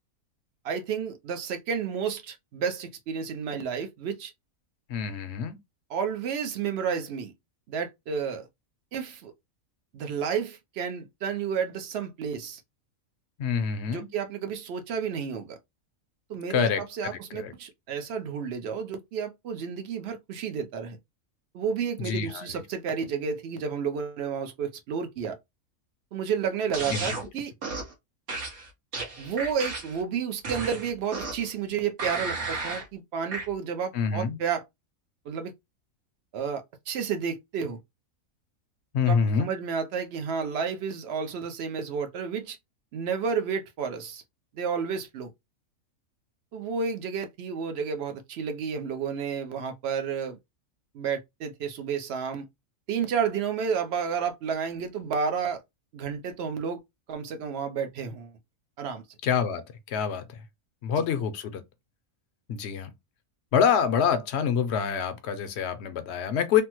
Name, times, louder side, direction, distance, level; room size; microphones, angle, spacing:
voice 1, 0.6-4.3 5.9-7.3 7.7-8.5 8.9-9.3 9.9-12.6 13.9-15.6 16.3-21.0 21.5-25.4 26.1-27.5 29.2-34.6 35.3-35.5 36.3-37.8 39.1-42.6 42.9-44.2 44.5-45.3 46.5-50.4 50.9-52.5 52.9-55.6 55.9-56.8 57.1-58.3 58.8-59.0 61.0-61.1, right 6 dB, 60° right, 0.7 m, -31 dB
voice 2, 4.9-5.6 13.4-14.1 16.5-17.5 22.0-22.4 26.9-27.2 33.9-34.4 38.9-39.5 59.2-60.4 60.8-61.6 62.5-62.9 63.5-66.6, left 7 dB, 60° left, 0.8 m, -26 dB
sound 1, 26.7-27.2 27.6-27.9 28.3-30.0 30.4-31.5 32.0-32.9 33.3-33.5, right 3 dB, 80° right, 1.6 m, -33 dB
3.4 x 2.0 x 2.9 m
omnidirectional pair, 1.5 m